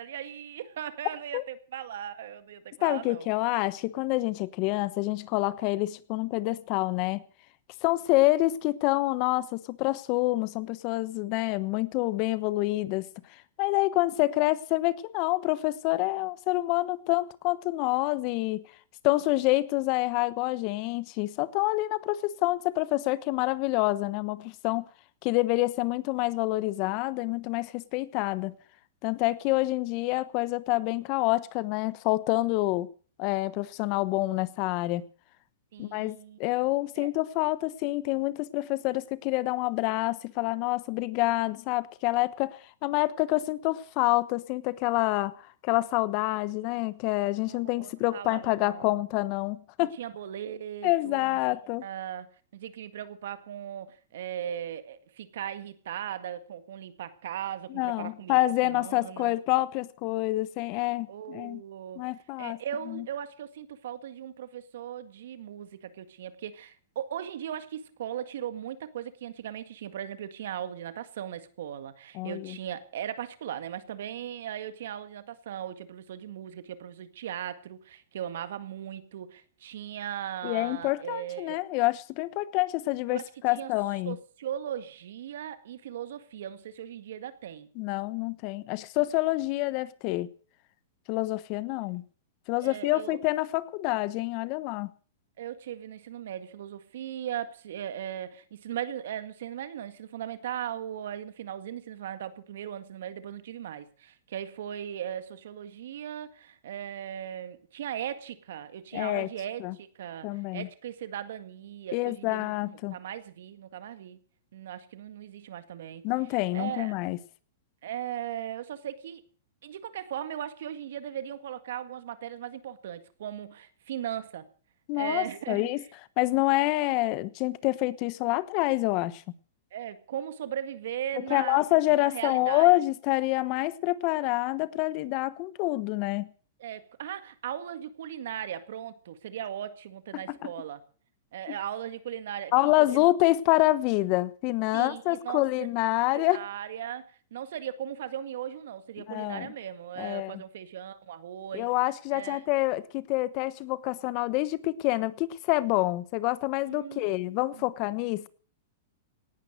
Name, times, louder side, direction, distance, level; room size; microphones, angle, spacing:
voice 1, 0.0-3.3 35.7-37.1 47.5-49.0 50.0-51.4 51.8-52.3 52.5-59.3 61.1-62.1 62.4-81.5 83.1-83.3 83.6-83.7 84.0-87.7 92.6-93.2 95.4-114.2 114.5-116.0 116.5-117.0 117.8-119.2 119.6-124.5 124.9-125.7 129.7-131.6 132.0-132.7 136.6-140.8 141.3-142.5 142.9-143.1 144.7-145.7 146.1-151.7 152.1-152.4 156.7-157.2 157.5-157.7, right 10 dB, 70° right, 1.8 m, -38 dB
voice 2, 2.8-7.2 7.8-13.1 13.6-18.6 19.0-24.8 25.2-28.5 29.0-32.9 33.2-35.0 35.8-49.9 50.8-51.8 57.7-61.6 62.0-62.6 62.9-63.0 72.1-72.6 80.4-84.2 87.8-90.3 91.1-92.0 92.5-94.9 108.9-109.3 109.6-109.7 110.2-110.7 111.9-113.0 116.0-117.2 124.9-125.8 126.2-129.2 131.2-136.3 142.5-146.4 149.1-149.5 150.0-150.4 151.5-158.3, left 19 dB, 45° left, 1.0 m, -27 dB
18.0 x 11.0 x 6.5 m
hypercardioid pair, 130°, 0 cm